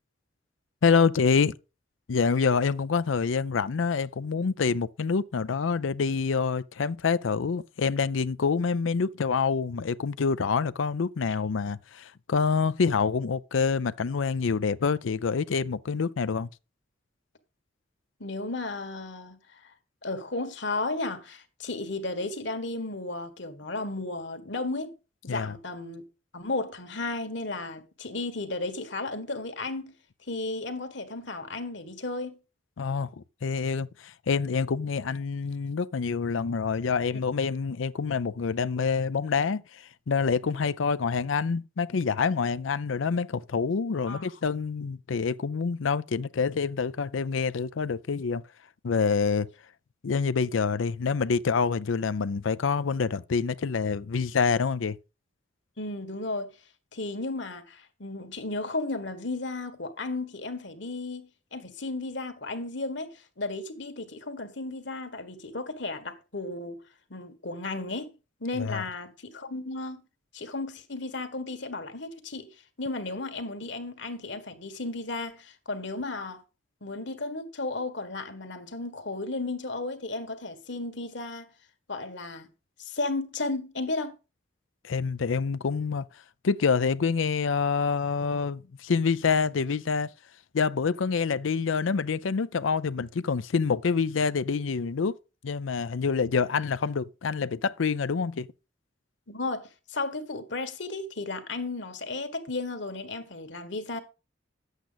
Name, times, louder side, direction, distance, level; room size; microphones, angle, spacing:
voice 1, 0.8-1.6 2.1-16.5 25.3-25.5 32.8-48.4 48.8-49.5 50.0-55.0 68.6-68.8 84.8-86.1 86.4-90.1 90.5-95.2 95.4-98.5, left 5 dB, 90° left, 0.5 m, -27 dB
voice 2, 18.2-19.7 20.0-24.9 25.2-26.0 26.3-29.9 30.3-32.4 37.1-37.2 44.1-44.3 55.8-56.5 56.9-66.8 67.1-68.1 68.4-70.0 70.3-72.5 72.8-76.4 76.8-81.5 81.9-82.5 82.8-84.1 99.3-104.0, left 2 dB, 65° left, 1.6 m, -34 dB
10.5 x 8.2 x 4.0 m
head